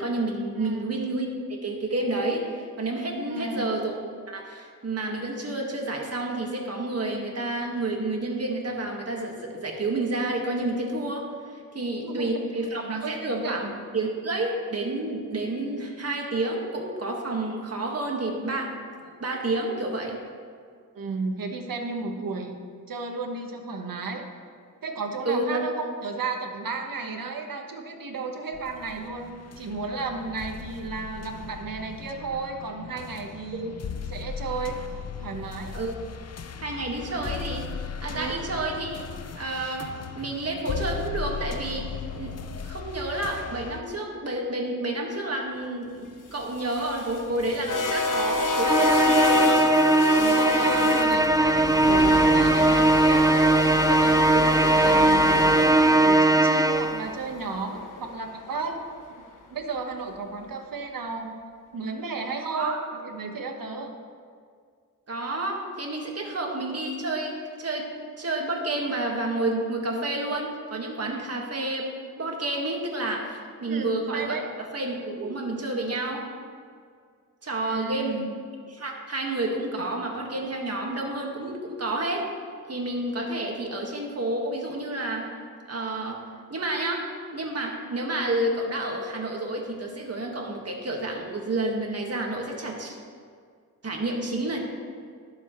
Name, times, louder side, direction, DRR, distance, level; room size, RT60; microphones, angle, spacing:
voice 1, 0.0-4.0 4.3-11.3 11.7-18.7 19.0-20.2 25.3-25.6 33.5-33.7 35.7-36.0 36.6-39.1 39.3-42.3 42.6-49.7 54.3-54.5 62.5-62.8 65.1-71.9 72.2-76.3 77.4-78.2 78.7-82.3 82.7-85.3 85.7-86.2 86.5-93.0 93.8-94.6, right 2 dB, 45° right, 0 dB, 1.8 m, -30 dB
voice 2, 0.6-1.0 3.2-3.7 11.8-12.5 13.0-13.1 13.4-13.6 20.9-22.6 22.9-24.3 24.8-33.7 34.1-34.8 35.2-35.7 38.1-38.4 50.2-53.4 53.8-58.8 59.5-61.4 61.7-64.0 73.6-74.4 77.6-78.3, right 4 dB, 80° right, 3 dB, 1.3 m, -33 dB
sound 1, 28.5-43.8, left 6 dB, 50° left, 0.5 m, -37 dB
Commuter train passing, 46.4-58.6, left 3 dB, 65° left, 1.1 m, -28 dB
Musical instrument, 48.6-57.1, right 2 dB, 10° right, 0.3 m, -20 dB
22.0 x 7.4 x 3.1 m, 2.1 s
wide cardioid pair, 125°, 33 cm